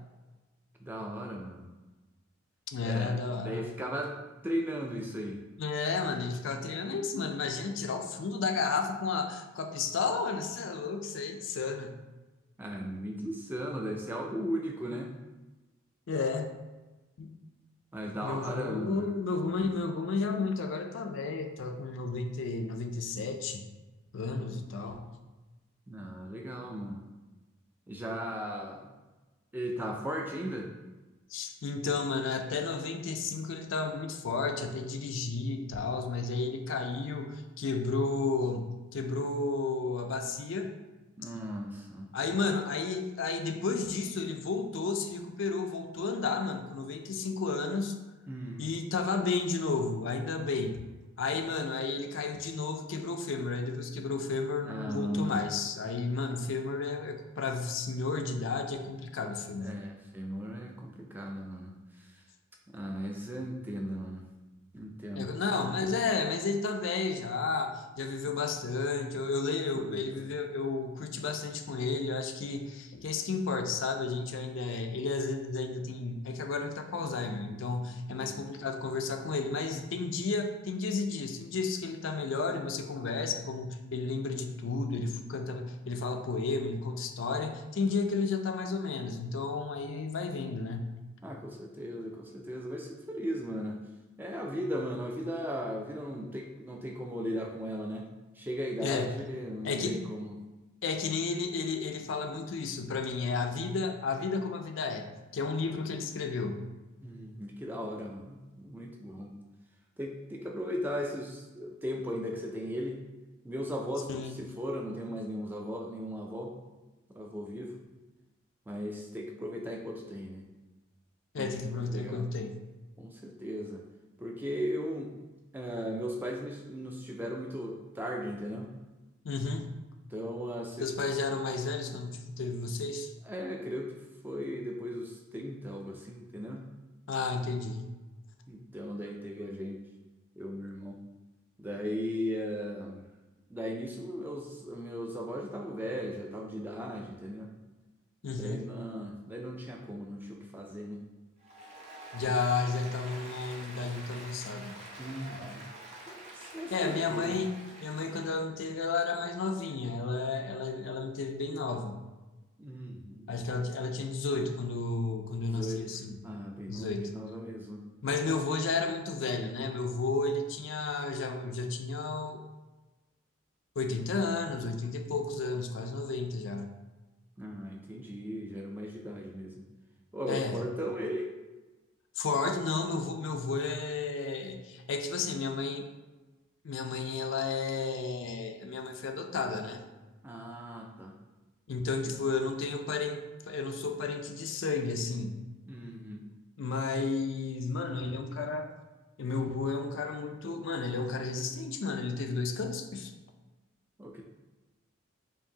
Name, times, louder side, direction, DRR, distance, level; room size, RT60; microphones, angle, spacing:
voice 1, 0.8-1.7 2.8-4.2 4.4-5.4 12.6-15.1 17.9-19.1 24.4-24.5 25.9-27.1 27.9-28.9 29.5-30.7 41.2-42.1 48.3-48.7 54.7-55.4 59.6-62.1 62.7-64.2 64.7-65.3 69.7-70.3 78.2-78.4 91.2-93.8 94.2-98.1 98.4-100.3 107.0-109.3 110.0-113.0 113.4-116.5 117.1-117.7 118.7-120.4 121.4-122.2 123.0-123.8 124.2-125.1 125.5-128.7 130.1-130.9 133.3-134.0 134.2-136.7 138.5-139.8 140.4-141.0 141.6-143.0 143.5-147.5 148.3-151.0 152.3-152.4 155.0-155.7 156.1-157.4 162.6-163.3 165.4-166.0 166.2-167.8 177.4-179.6 180.1-181.3 190.2-191.1 192.0-192.1 195.7-196.2 204.0-204.2, equal, 10° right, 1 dB, 0.3 m, -37 dB
voice 2, 2.7-3.7 5.6-11.9 16.1-16.5 17.2-17.3 18.2-23.6 24.1-25.0 31.3-40.8 42.1-48.0 48.6-50.8 51.2-59.7 65.2-90.9 98.8-99.1 99.6-100.0 100.8-105.1 105.3-106.6 114.1-114.4 121.3-122.6 129.2-129.7 130.8-133.1 137.1-137.8 148.2-148.6 152.1-154.7 156.4-162.0 163.3-166.2 166.7-167.1 168.0-172.4 173.8-176.7 180.3-180.6 182.2-185.9 186.6-189.8 191.7-193.2 193.5-195.3 196.6-198.7 199.2-203.1, left 4 dB, 65° left, 6 dB, 0.4 m, -32 dB
Applause, 151.4-158.4, right 1 dB, 30° right, 0.7 m, -47 dB
4.6 x 2.6 x 2.7 m, 1.1 s
head